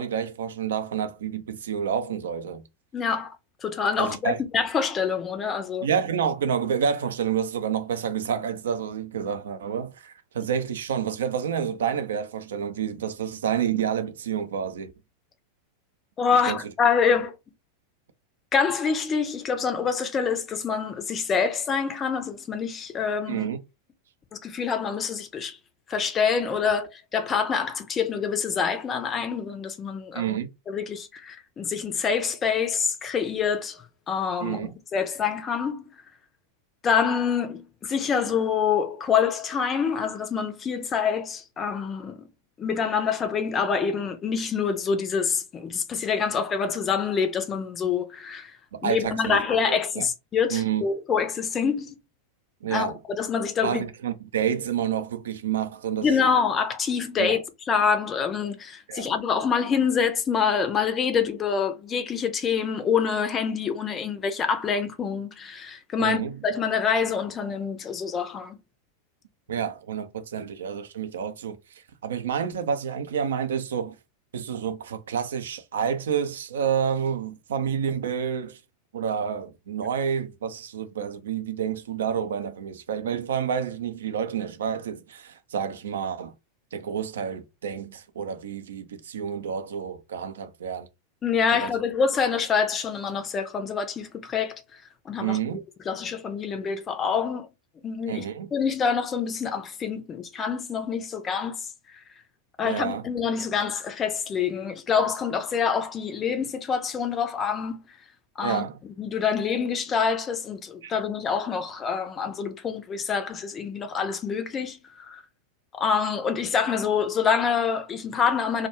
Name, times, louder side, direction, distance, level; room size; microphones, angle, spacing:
voice 1, 0.0-2.6 4.0-4.4 5.8-14.9 16.3-16.6 17.1-17.2 23.3-23.6 30.1-30.5 34.4-34.7 48.7-50.1 50.5-50.8 52.6-53.0 53.6-56.3 57.2-57.4 58.9-59.1 66.0-66.4 69.5-73.9 74.3-78.6 78.9-86.3 86.7-90.9 91.5-91.7 95.2-95.6 98.1-98.5 102.6-103.0 108.4-108.8 110.8-110.9, right 8 dB, 65° right, 0.4 m, -29 dB
voice 2, 2.9-3.3 3.6-5.9 16.2-17.3 18.5-23.5 24.4-25.6 25.9-30.3 30.7-35.9 36.8-42.3 42.6-48.5 48.8-51.9 52.7-52.9 53.2-53.8 56.0-57.4 57.7-68.6 91.2-94.6 95.1-95.6 95.9-97.5 97.8-98.3 98.5-101.6 102.6-107.8 108.4-108.6 109.0-115.2 115.7-118.7, left 6 dB, 25° left, 0.4 m, -26 dB
2.2 x 2.2 x 3.0 m
figure-of-eight pair, 90°, 0 cm